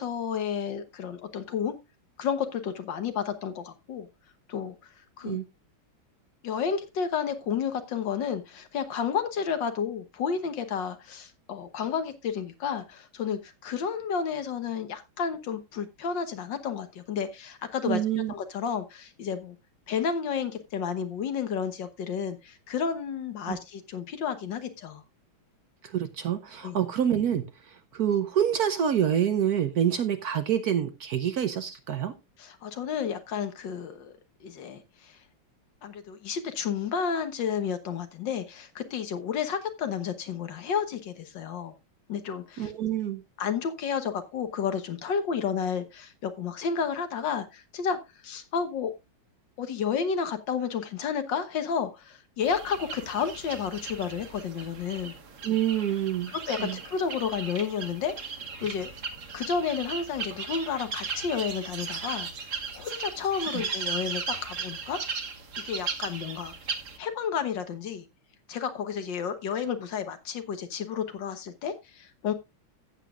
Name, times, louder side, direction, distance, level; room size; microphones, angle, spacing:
voice 1, 0.0-1.8 2.2-4.1 4.5-4.8 5.2-5.4 6.4-18.0 18.3-19.6 19.9-25.0 26.6-26.8 32.4-34.1 34.4-35.2 35.8-41.7 42.1-42.7 43.4-48.0 48.2-48.9 49.6-55.1 56.5-58.9 59.3-62.3 62.7-65.0 65.6-66.5 67.0-68.1 68.5-72.3, left 7 dB, 65° left, 1.7 m, -31 dB
voice 2, 17.8-18.3 23.5-23.6 25.8-32.1 42.6-43.2 55.4-56.3 56.6-56.8, right 9 dB, 60° right, 1.1 m, -27 dB
sound 1, 52.4-67.0, right 5 dB, 45° right, 1.4 m, -37 dB
14.0 x 8.2 x 2.4 m
omnidirectional pair, 2.2 m